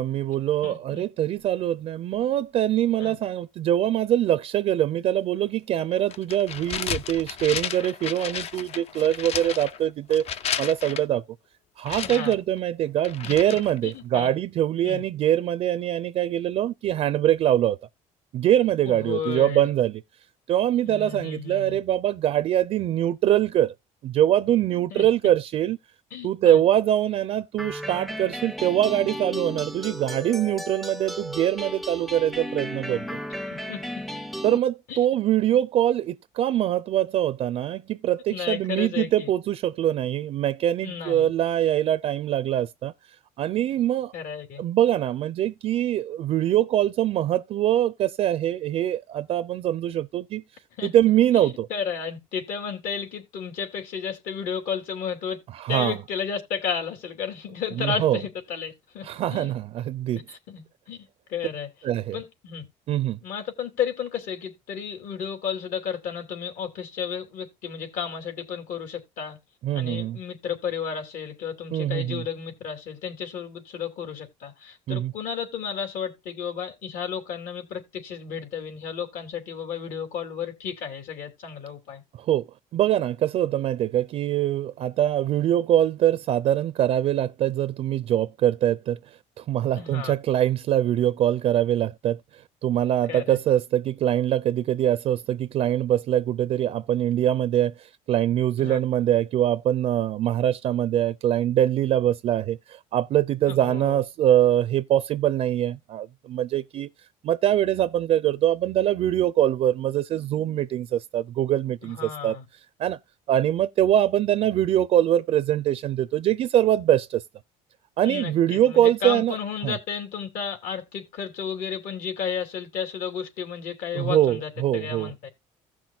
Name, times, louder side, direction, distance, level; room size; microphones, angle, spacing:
voice 1, 0.0-10.3 10.6-11.2 11.8-17.8 18.3-20.0 20.5-23.7 24.0-25.8 26.2-33.0 34.4-42.9 43.4-44.1 44.6-50.4 50.8-51.7 55.5-56.0 57.8-58.2 59.0-60.2 61.8-62.2 62.9-63.2 69.6-70.2 71.7-72.2 74.9-75.1 82.2-82.5 82.7-89.0 89.4-106.9 107.2-112.4 112.8-113.0 113.3-117.2 118.0-119.3 119.6-119.8 123.9-125.1, right 12 dB, 50° right, 0.5 m, -23 dB
voice 2, 0.6-1.0 3.0-3.1 12.0-12.3 13.2-13.6 13.8-14.3 14.8-15.0 18.8-19.7 20.8-21.8 24.9-25.1 26.1-26.6 33.7-34.0 34.9-35.1 38.3-39.3 40.8-41.3 44.1-44.6 50.8-50.9 51.3-55.4 55.7-59.5 60.3-61.0 61.3-61.7 62.1-62.7 63.2-69.4 69.7-82.0 89.8-90.1 93.1-93.4 98.6-98.8 103.5-104.0 111.9-112.4 118.0-125.3, left 7 dB, 70° left, 2.8 m, -33 dB
sound 1, 5.8-11.0 11.9-13.9, left 8 dB, 45° left, 0.6 m, -33 dB
sound 2, 27.6-34.6, equal, ahead, 0.5 m, -34 dB
16.5 x 6.0 x 2.3 m
cardioid pair, 135°, 14 cm